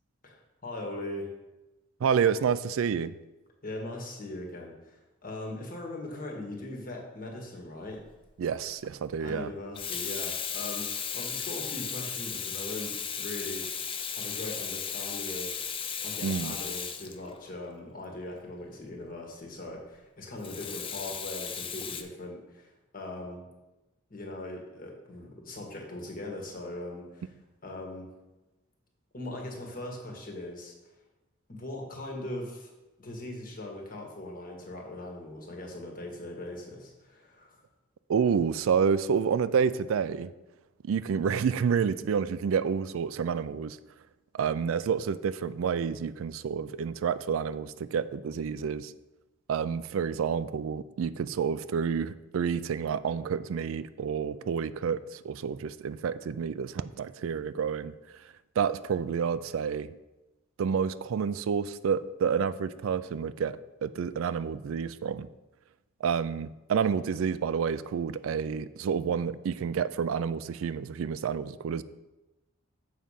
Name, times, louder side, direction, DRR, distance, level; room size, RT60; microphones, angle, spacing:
voice 1, 0.2-1.3 3.6-8.0 9.2-13.7 14.1-15.6 16.0-23.5 24.1-27.3 27.6-28.1 29.1-30.7 31.5-32.7 33.0-37.6, left 1 dB, 45° left, 1 dB, 1.6 m, -40 dB
voice 2, 2.0-3.2 8.4-9.5 16.2-16.6 38.1-40.3 40.8-43.8 44.3-48.9 49.5-59.9 60.6-65.3 66.0-71.8, right 6 dB, 80° right, 15 dB, 0.4 m, -29 dB
Water tap faucet / Sink (filling or washing), 8.0-8.2 9.5-17.7 20.4-22.0, left 7 dB, 25° left, 0.5 m, -35 dB
7.3 x 4.9 x 5.7 m, 1.0 s
head